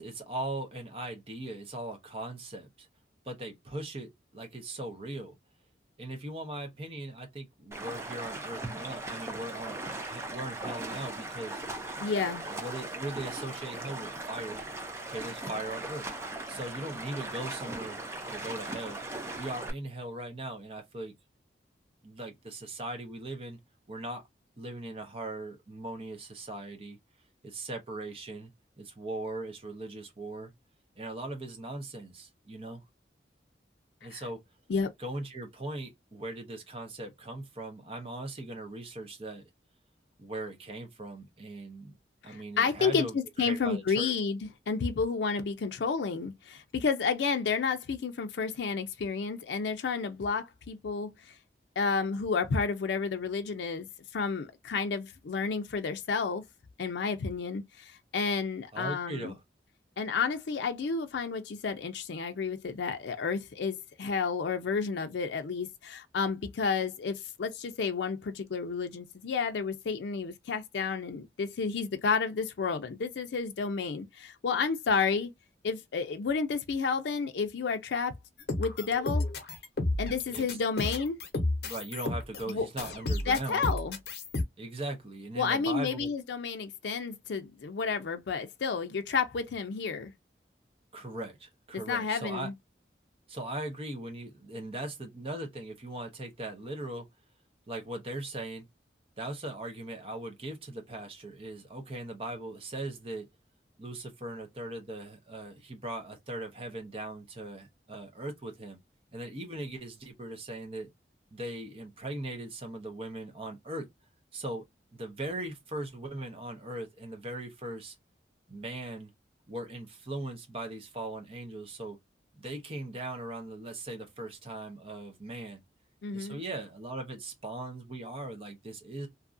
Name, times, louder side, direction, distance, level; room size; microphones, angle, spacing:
voice 1, 0.0-2.9 3.2-5.4 6.0-11.6 12.5-14.6 15.1-16.1 16.5-18.0 18.3-19.0 19.3-21.1 22.0-23.6 23.9-24.2 24.6-27.0 27.4-28.5 28.8-30.5 31.0-32.8 34.0-34.4 35.0-39.4 40.2-41.9 42.2-44.1 58.7-59.4 80.3-80.6 81.6-83.6 84.6-86.1 90.9-92.5 93.3-97.0 97.7-98.7 99.2-103.3 103.8-108.8 109.1-110.9 111.3-113.9 114.3-114.6 114.9-118.0 118.5-119.1 119.5-122.0 122.4-125.6 126.1-129.1, right 1 dB, 30° right, 0.8 m, -39 dB
Stream, 7.7-19.7, right 2 dB, 15° right, 0.4 m, -39 dB
voice 2, 12.0-12.4 34.1-34.2 34.7-34.9 42.2-51.3 51.8-53.9 54.1-56.4 56.8-59.4 60.0-75.3 75.6-78.1 78.6-79.3 80.0-81.2 82.5-82.7 83.3-84.0 85.4-90.1 91.9-92.5 126.0-126.4, left 5 dB, 85° left, 0.4 m, -31 dB
sound 1, 78.4-82.5 82.8-84.4, left 2 dB, 65° left, 0.8 m, -31 dB
2.7 x 2.4 x 2.5 m
head